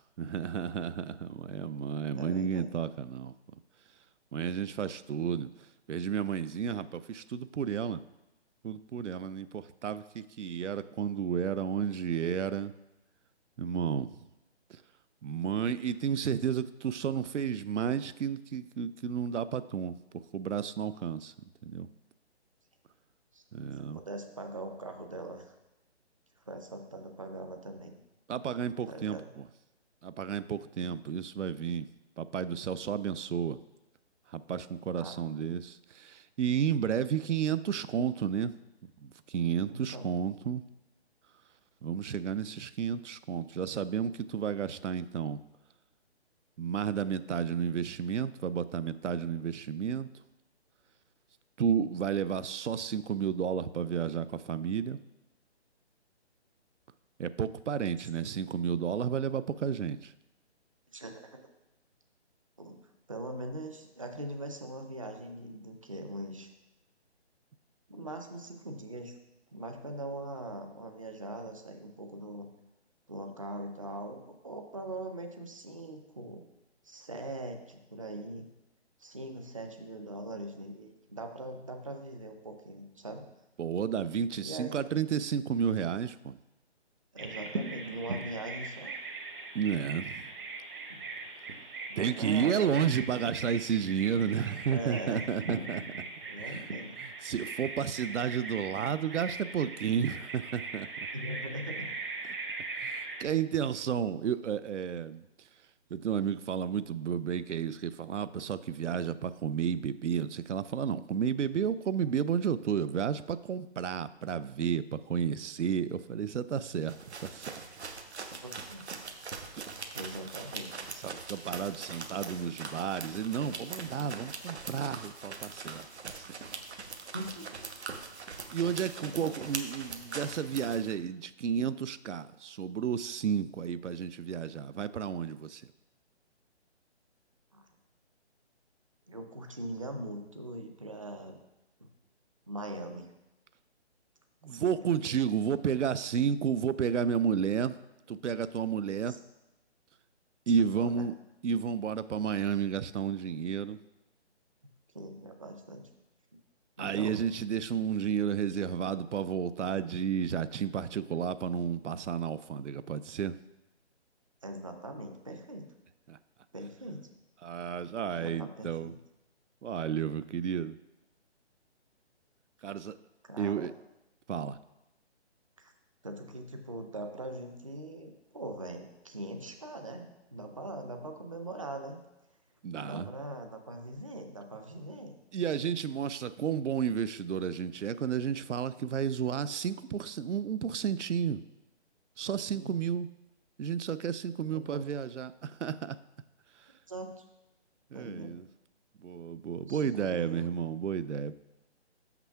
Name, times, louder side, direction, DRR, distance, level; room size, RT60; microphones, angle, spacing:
voice 1, 0.0-3.3 4.3-5.5 5.9-8.0 8.6-12.7 13.6-14.2 14.7-14.8 15.2-20.0 20.3-21.3 21.6-21.9 23.5-24.0 28.3-29.4 30.0-31.9 32.2-33.6 34.3-38.5 39.0-40.6 41.8-45.4 46.6-50.1 51.6-55.0 57.2-60.1 83.6-86.4 89.5-90.3 92.0-95.8 96.5-96.6 97.2-100.9 102.8-105.3 105.9-117.6 119.5-119.7 121.0-126.3 128.5-135.6 144.4-147.8 148.1-149.2 150.5-151.1 151.4-153.8 156.8-163.4 166.1-166.2 167.4-168.9 169.6-170.8 172.6-173.0 173.4-173.7 174.3-174.6 182.6-183.1 185.3-191.4 192.2-193.1 193.6-196.0 197.9-198.5 199.0-201.3, right 8 dB, 90° right, 15 dB, 0.5 m, -32 dB
voice 2, 2.1-2.7 23.3-23.4 23.8-25.5 26.5-28.0 28.9-29.3 35.0-35.4 39.7-40.1 60.9-61.4 62.6-62.8 63.1-66.5 67.9-69.1 69.5-72.5 73.1-76.4 76.8-78.5 79.0-83.3 84.4-85.0 87.1-88.9 90.9-91.0 91.9-93.2 94.7-95.2 96.3-97.0 101.1-102.0 118.4-118.8 119.9-120.8 122.2-122.4 127.1-127.7 129.0-129.5 137.5-137.7 139.1-141.4 141.8-141.9 142.5-143.1 144.5-145.2 149.1-149.2 150.5-151.0 154.9-155.8 156.8-157.2 164.4-165.7 166.5-167.1 168.2-169.0 173.2-173.7 175.6-175.7 176.0-182.0 182.8-185.1 192.5-192.7 194.5-194.8 196.9-197.2 197.9-198.3 199.7-200.5, right 1 dB, 30° right, 5 dB, 0.5 m, -41 dB
Bird vocalization bird call bird song, 87.2-103.2, right 3 dB, 50° right, 1.0 m, -40 dB
sound 1, 116.9-130.9, right 4 dB, 70° right, 1.1 m, -42 dB
6.4 x 6.0 x 5.7 m, 0.95 s
hypercardioid pair, 170°, 35 cm